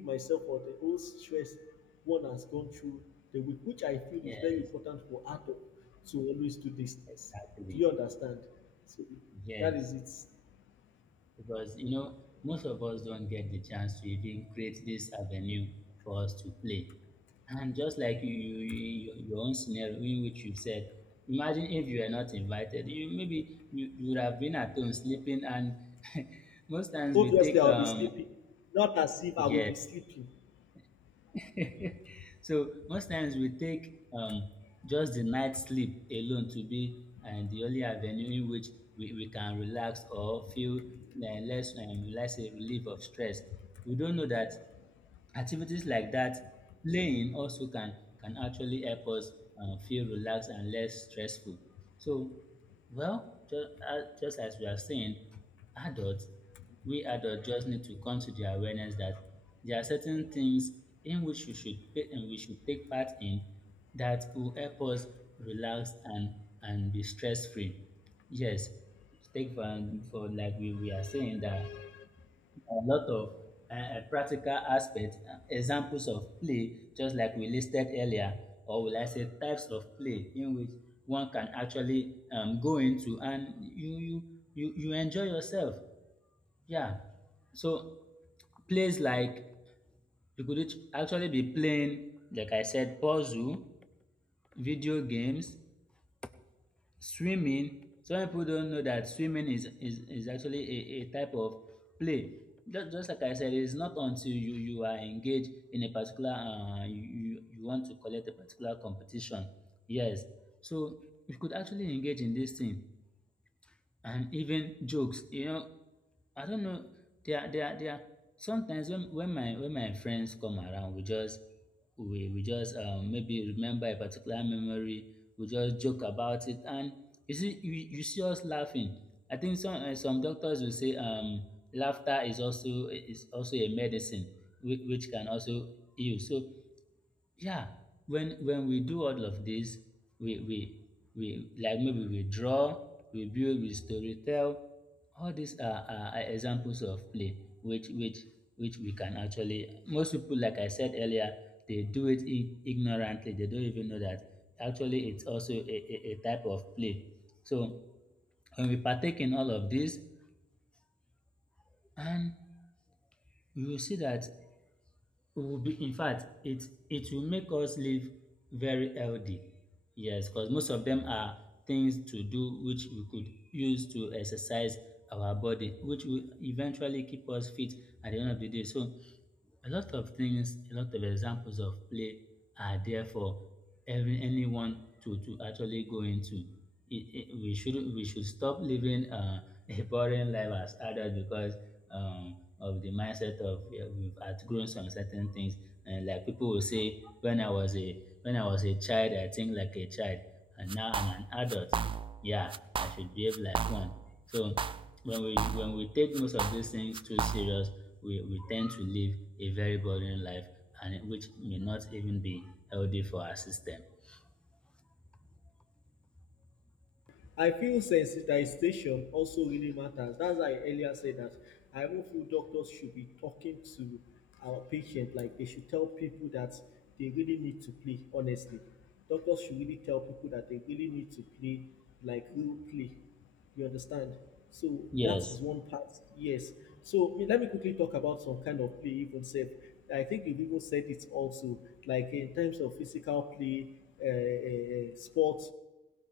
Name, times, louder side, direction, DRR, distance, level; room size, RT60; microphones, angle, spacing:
voice 1, 0.0-1.5 2.1-3.0 3.3-5.6 6.0-6.9 7.2-7.3 7.7-8.4 9.1-9.2 9.6-10.2 27.1-28.1 28.7-29.6 30.2-30.3 70.7-71.9 217.4-221.3 221.7-224.0 224.4-226.5 227.0-228.6 229.1-231.6 232.0-232.9 233.6-234.2 234.5-235.8 236.1-236.5 236.9-239.5 239.9-243.7 244.0-245.5, left 10 dB, 75° left, 12 dB, 0.7 m, -33 dB
voice 2, 4.2-4.7 7.1-7.8 9.3-9.8 11.4-12.2 12.4-15.7 16.1-16.9 17.5-20.9 21.3-28.1 29.4-29.7 31.3-34.5 34.8-38.7 39.0-40.9 41.1-43.4 43.8-44.6 45.3-46.4 46.8-48.0 48.2-49.3 49.6-51.6 52.0-52.3 52.9-55.2 55.8-56.3 56.8-59.2 59.6-60.7 61.0-63.4 63.9-65.1 65.4-66.3 66.6-67.7 68.3-68.7 69.3-71.7 72.7-73.3 73.7-78.4 78.7-80.7 81.1-84.2 84.6-85.8 86.7-87.0 87.5-87.9 88.7-89.4 90.4-92.0 92.3-93.6 94.6-95.5 97.0-97.8 98.0-101.6 102.0-102.3 102.7-109.5 109.9-110.2 110.6-111.0 111.3-112.8 114.0-115.7 116.4-116.9 117.2-118.0 118.4-121.4 122.0-125.0 125.4-127.0 127.3-128.9 129.3-131.5 131.7-134.3 134.6-135.7 136.0-136.5 137.4-137.7 138.1-139.8 140.2-140.7 141.1-142.8 143.1-144.6 145.2-147.4 147.6-148.2 148.6-151.4 151.7-154.2 154.6-157.0 157.5-157.8 158.5-160.0 162.0-162.3 163.5-164.3 165.4-168.1 168.5-169.4 170.0-171.4 171.7-174.8 175.1-177.7 178.0-179.1 179.6-182.2 182.6-183.4 183.9-186.5 186.9-189.4 189.7-191.6 191.9-195.5 195.8-198.0 198.2-200.2 200.6-201.7 202.2-203.9 204.3-204.6 205.0-207.7 208.0-210.5 210.7-214.2 234.9-235.4, left 1 dB, 5° left, 10 dB, 0.8 m, -35 dB
sound 1, 200.7-201.2 201.5-202.2 202.5-203.0 203.3-204.0 204.3-205.8 206.1-207.7, right 6 dB, 25° right, 0.4 m, -34 dB
17.5 x 17.0 x 3.5 m, 1.0 s
cardioid pair, 90°, 20 cm